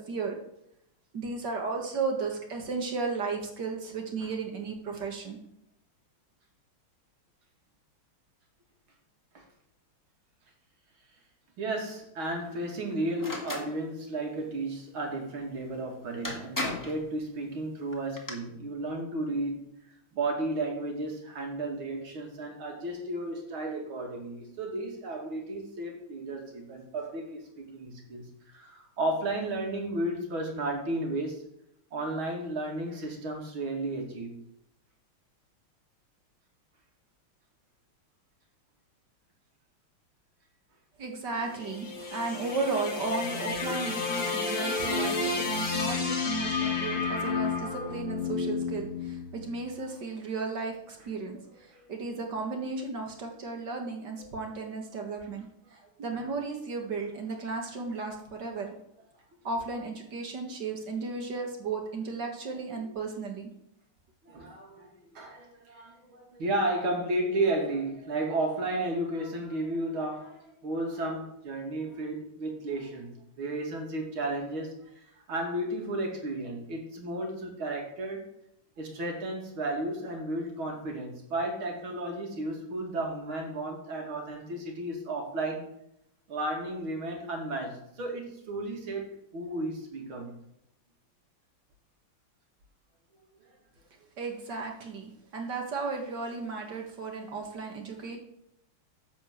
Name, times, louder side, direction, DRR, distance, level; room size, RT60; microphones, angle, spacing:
voice 1, 0.1-0.4 1.1-5.4 41.0-55.5 55.7-58.8 59.4-63.5 94.2-98.2, right 4 dB, 55° right, 2 dB, 2.4 m, -34 dB
voice 2, 11.6-19.6 20.1-31.4 31.9-34.4 51.7-51.9 54.2-54.3 55.8-55.9 64.2-73.1 73.4-78.3 78.8-85.6 86.3-90.3 93.5-93.6, right 2 dB, 75° right, 1 dB, 3.1 m, -33 dB
sound 1, 13.2-13.7 15.8-15.9 16.2-17.0 17.9-18.3, left 2 dB, 10° left, 1.6 m, -34 dB
sound 2, 41.4-49.7, left 4 dB, 30° left, 1.5 m, -31 dB
11.0 x 5.1 x 7.6 m, 0.79 s
omnidirectional pair, 2.3 m